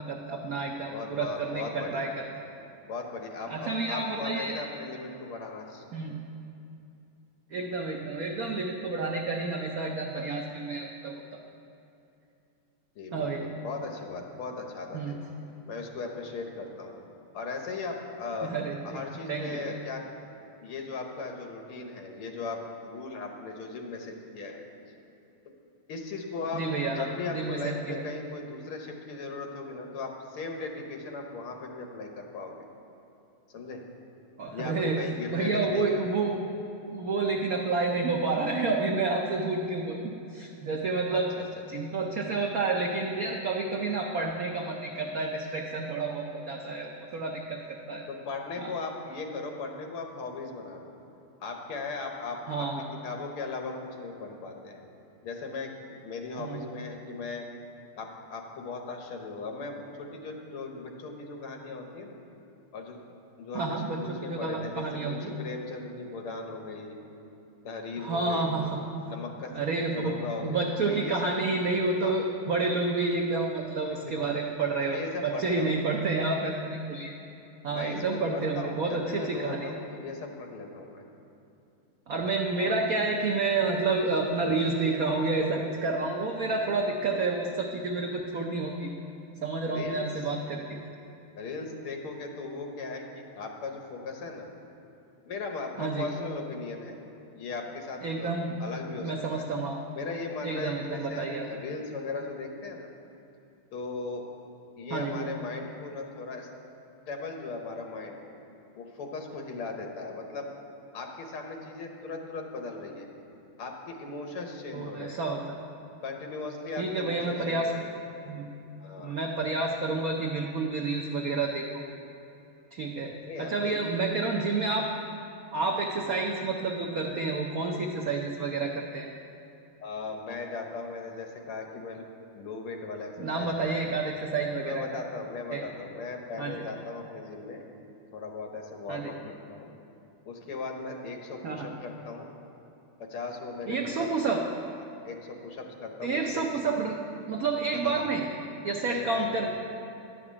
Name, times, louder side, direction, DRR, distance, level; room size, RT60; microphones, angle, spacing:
voice 1, 0.1-2.1 3.5-4.6 5.9-6.2 7.5-11.2 13.1-13.5 14.9-15.2 18.4-19.0 19.3-19.7 26.5-28.0 34.4-35.0 35.3-36.4 36.9-41.3 41.7-48.0 48.6-48.7 52.5-52.9 56.4-56.6 63.5-65.4 68.0-68.8 69.5-77.1 77.6-79.7 82.1-88.9 89.4-90.8 95.8-96.1 98.0-98.6 99.0-99.8 100.4-101.5 104.9-105.3 114.7-115.4 116.8-117.7 118.3-118.5 119.0-121.8 122.7-124.9 125.5-129.1 133.2-134.8 135.5-135.6 136.4-136.7 138.9-139.2 141.4-141.7 143.7-144.4 146.0-147.0 147.3-148.3 148.6-149.5, right 3 dB, 75° right, 1 dB, 0.8 m, -29 dB
voice 2, 0.9-2.1 2.8-5.9 13.0-15.3 15.7-17.0 17.3-18.5 18.8-20.0 20.6-24.7 25.9-32.7 33.5-33.8 34.5-36.0 41.1-41.4 41.7-41.8 48.1-50.9 51.4-54.8 55.2-57.4 58.0-62.2 62.7-63.0 63.4-67.0 67.6-68.7 69.1-70.6 70.8-71.3 72.0-72.2 74.1-74.3 74.9-75.8 77.7-81.0 82.5-82.8 86.6-86.8 89.7-90.1 91.4-94.5 95.3-97.0 97.3-99.5 99.9-102.9 103.7-104.3 104.8-106.5 107.1-108.2 108.8-110.5 110.9-113.1 113.6-115.2 116.0-117.9 118.8-119.2 123.3-124.1 129.8-132.1 132.3-134.0 134.6-137.7 138.1-139.7 140.3-142.3 143.0-144.1 144.3-144.4 144.8-146.4 147.8-148.1 148.8-149.3, left 3 dB, 75° left, 2 dB, 2.0 m, -38 dB
11.0 x 5.9 x 8.4 m, 2.7 s
omnidirectional pair, 2.4 m